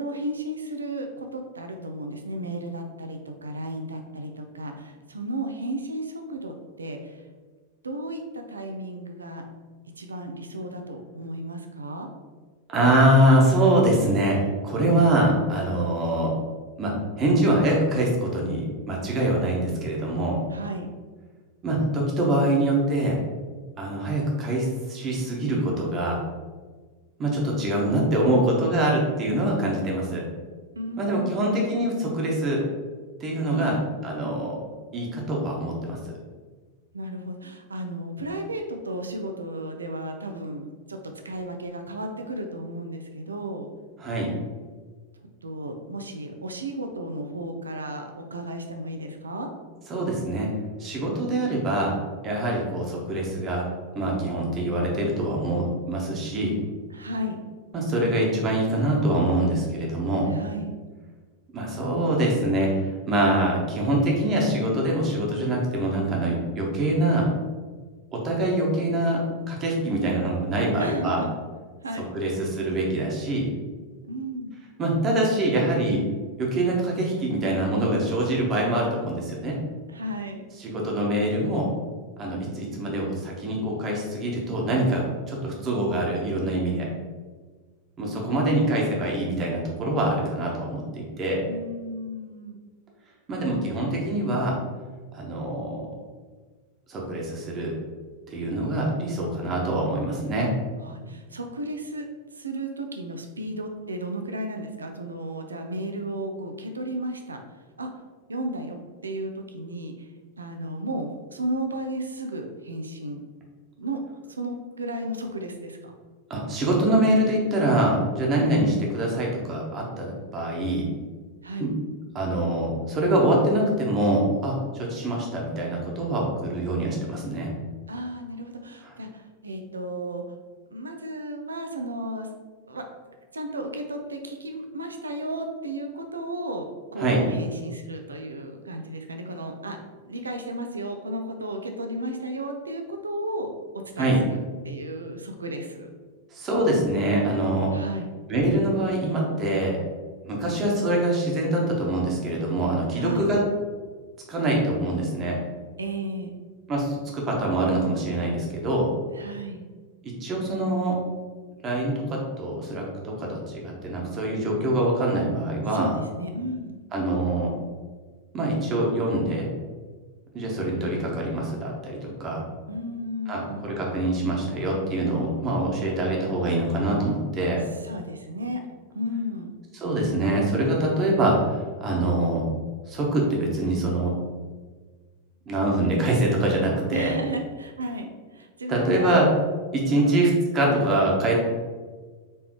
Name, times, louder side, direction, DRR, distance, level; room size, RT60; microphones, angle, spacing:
voice 1, 0.0-7.2 7.8-9.4 10.0-12.1 20.5-20.9 30.8-31.6 33.5-33.8 36.9-41.0 41.2-43.7 45.4-49.5 56.9-57.4 60.2-60.8 70.8-71.3 71.8-72.1 74.1-74.5 79.9-80.4 88.2-88.8 91.5-92.6 98.5-98.7 100.8-102.0 102.4-107.4 107.8-107.9 108.3-109.9 110.4-113.2 113.8-114.0 114.4-115.9 121.4-121.7 127.9-130.2 130.7-132.3 132.7-132.8 133.3-139.8 140.0-143.5 144.0-144.4 144.6-145.9 147.7-148.1 152.9-153.3 155.8-156.3 159.1-159.6 165.7-166.8 172.7-173.7 177.8-178.6 178.9-179.5 186.9-189.2 189.8-190.2 190.6-191.1, right 1 dB, 75° right, 5 dB, 0.5 m, -33 dB
voice 2, 12.7-16.3 16.8-16.9 17.2-20.4 21.6-23.2 23.8-26.2 27.2-30.2 31.0-32.6 33.2-33.8 34.0-34.6 34.9-36.0 44.0-44.3 49.9-50.5 50.8-52.0 52.2-53.7 53.9-56.6 57.7-60.3 61.5-62.8 63.1-67.3 68.1-69.2 69.5-71.2 72.1-73.5 74.8-76.0 76.4-79.6 80.6-81.7 82.2-86.9 88.0-91.4 93.3-94.6 95.1-95.9 96.9-97.7 98.3-100.5 116.3-120.9 121.6-121.7 122.1-127.5 128.8-128.9 137.0-137.2 144.0-144.2 146.3-147.7 148.3-149.8 150.2-153.4 154.3-155.4 156.7-158.9 160.0-161.0 161.6-165.9 166.9-167.5 168.3-169.5 170.3-172.4 173.3-177.6 179.7-182.4 182.9-184.1 185.5-187.1 188.7-189.3 189.7-191.4, right 1 dB, 30° right, -2 dB, 1.1 m, -24 dB
4.2 x 3.3 x 3.1 m, 1.4 s
figure-of-eight pair, 90°, 0 cm